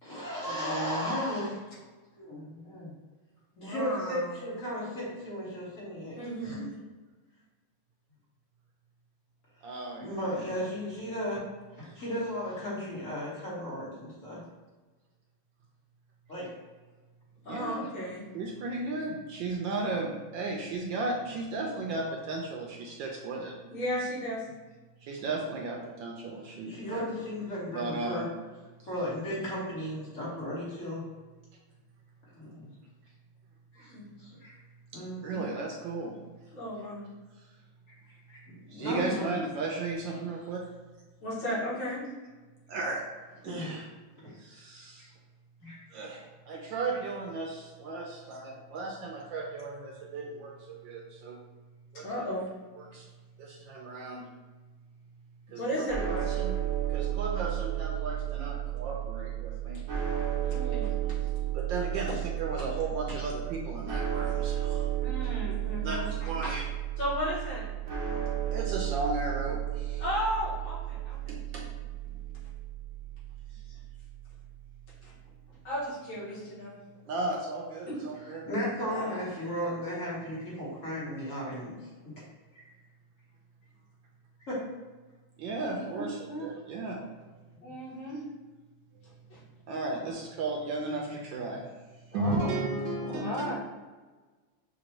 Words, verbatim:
Düşüyoruz hep şimdi karşılaştırmaya çalıştım. But yeah, she she uh she does a lot of country uh cover art and stuff. Like oh, okay. She's pretty good. She's not a hey, she's got she's definitely got potential if she sticks with it. Yeah, she does. She's definitely got potential. She she already sings like really uh, for for like big companies and stuff already too. Mm. Really, that's cool. Oh wow. Do you guys mind if I show you something real quick? What's that? Okay. Alright. I tried doing this last time. Last time I tried doing this, it didn't work so good. So uh-oh. It works this time around. What is that watching? Because Clubhouse sometimes likes to not cooperate with me. Mm. But then again, I think there was a whole bunch of other people in that room, so mm-hmm. That was why. So what is it? It's a song I wrote. Oh, okay, okay. I was just curious to know. No, it's all good. It's all good. That song that you wrote, they had a few people crying in the audience. Yeah, of course it did. Yeah. Mm-hmm. All right, this is called Young Enough to Try. Oh, wow.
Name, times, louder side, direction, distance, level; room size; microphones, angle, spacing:
voice 1, 0.0-1.6 2.2-2.9 3.6-6.7 10.0-11.4 11.7-14.4 16.3-16.5 26.7-28.3 28.9-31.0 32.3-32.7 33.7-33.9 34.2-34.5 34.9-35.4 38.1-38.4 38.7-39.3 43.5-43.8 44.2-44.3 45.6-45.8 78.5-81.9 82.5-82.6 84.5-84.6 90.9-91.0 91.3-91.4, equal, 40° left, 1.9 m, -35 dB
voice 2, 3.6-4.3 6.2-6.6 17.4-18.3 23.7-24.4 26.8-27.0 29.3-29.5 33.9-34.1 36.5-37.1 38.9-39.2 41.2-42.0 52.0-52.5 55.6-56.2 60.4-60.9 62.6-62.7 65.0-66.5 67.0-67.6 70.0-71.2 75.0-75.1 75.6-76.8 77.9-78.0 78.9-79.2 85.5-86.5 87.6-88.2 89.3-89.4 92.1-92.5 93.0-93.6, equal, 65° left, 2.4 m, -35 dB
voice 3, 9.6-10.6 17.5-17.9 18.3-23.5 25.0-27.0 27.7-28.3 35.2-36.1 38.7-40.6 42.7-43.0 43.4-43.9 44.4-45.1 45.9-51.4 51.9-52.3 52.8-53.1 53.4-54.3 55.5-56.6 56.9-59.8 61.5-64.9 65.8-66.6 68.1-70.0 71.3-71.7 72.0-72.3 73.5-73.6 77.1-78.4 85.4-87.3 88.9-89.1 89.7-91.6 92.1-93.6, right 3 dB, 75° right, 1.2 m, -35 dB
sound 1, 55.9-74.1, right 11 dB, 50° right, 0.9 m, -33 dB
6.3 x 2.5 x 3.0 m
omnidirectional pair, 2.3 m